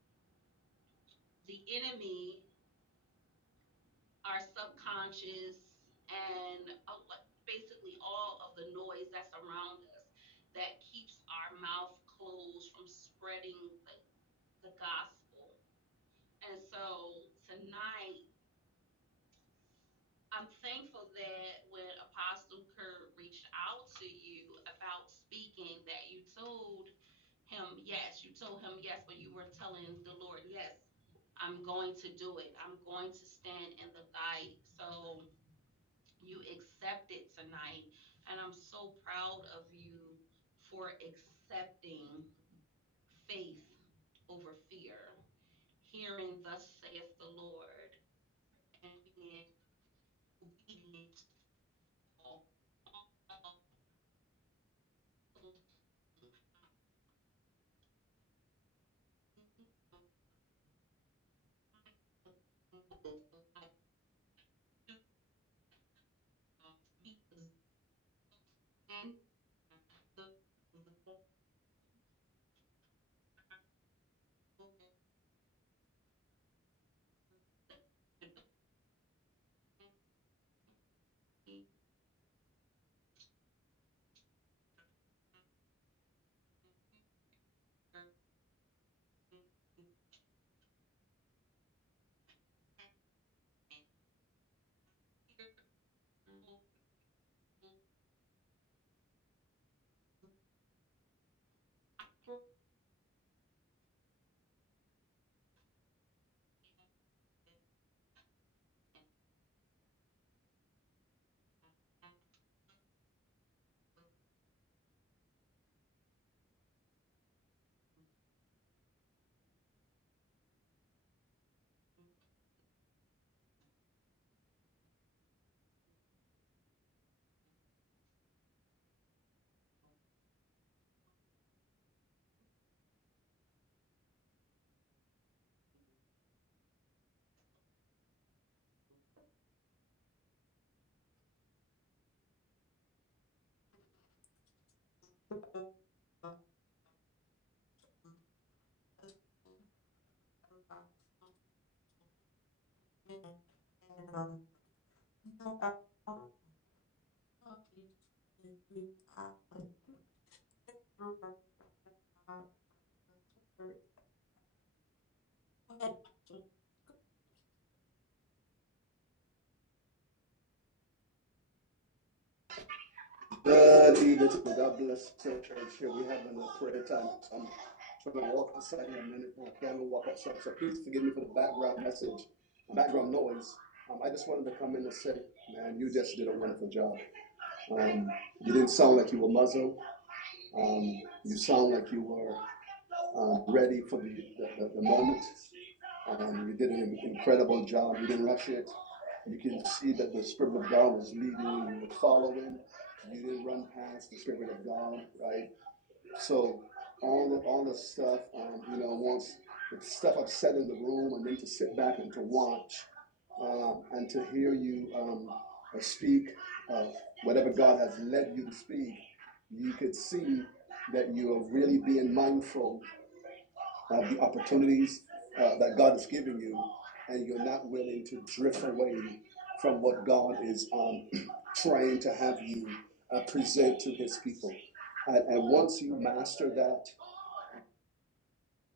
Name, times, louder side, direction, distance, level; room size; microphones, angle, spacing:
voice 1, 1.4-2.4 4.2-7.2 7.5-14.0 14.6-15.5 16.4-18.2 20.3-30.7 31.4-35.2 36.2-40.2 40.6-42.6 43.1-43.9 44.3-45.6 45.8-47.9 48.8-49.4 50.4-51.2 52.2-52.4 52.9-53.0 53.3-53.5 55.3-55.5 59.4-59.7 59.9-60.0 62.7-63.7 64.9-65.0 66.6-66.7 67.0-67.5 68.9-69.1 69.7-70.3 70.7-71.2 73.5-73.6 74.6-74.9 77.7-77.8 79.8-79.9 81.5-81.6 83.2-83.3 87.9-88.0 89.3-89.4 92.8-92.9 93.7-93.8 95.4-95.5 96.3-96.6 97.6-97.7 102.2-102.4 112.0-112.1 114.0-114.1 122.0-122.1, right 2 dB, 80° right, 0.6 m, -48 dB
voice 2, 153.9-154.4 155.2-155.7 156.1-156.3 157.4-157.8 158.4-158.9 159.1-159.6 161.0-161.3 162.3-162.4 163.6-163.7 165.7-165.9 166.3-166.4, left 3 dB, 85° left, 0.5 m, -44 dB
voice 3, 172.5-182.2 182.7-205.5 206.0-212.9 213.3-232.8 233.1-237.6, right 2 dB, 35° right, 0.3 m, -31 dB
3.0 x 2.1 x 2.6 m
head